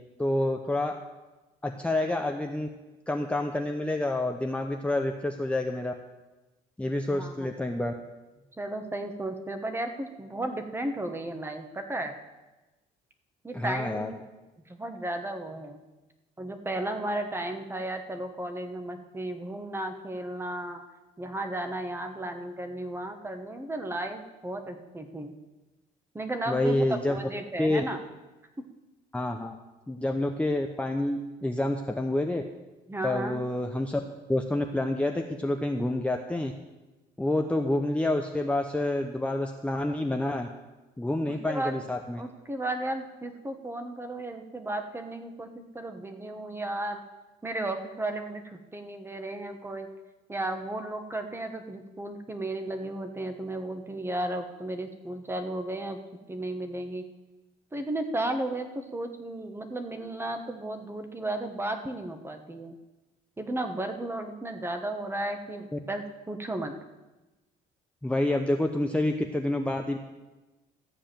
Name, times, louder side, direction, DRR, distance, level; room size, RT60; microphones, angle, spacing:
voice 1, 0.2-0.9 1.6-2.7 3.1-5.9 6.8-7.9 13.5-14.1 26.5-27.2 27.6-27.8 29.1-29.6 29.9-32.4 33.0-34.0 34.3-36.5 37.2-40.5 41.0-42.2 65.7-65.8 68.0-70.0, left 1 dB, 5° left, 3 dB, 0.8 m, -28 dB
voice 2, 7.1-7.5 8.6-12.2 13.4-14.2 14.7-15.8 16.4-20.8 21.2-25.3 26.1-28.0 28.6-28.7 32.9-33.4 41.3-41.8 42.2-47.0 47.4-49.9 50.3-56.0 56.3-57.1 57.7-62.7 63.4-66.7, right 1 dB, 15° right, 6 dB, 1.4 m, -34 dB
14.0 x 5.0 x 9.0 m, 1.1 s
cardioid pair, 110°, 17 cm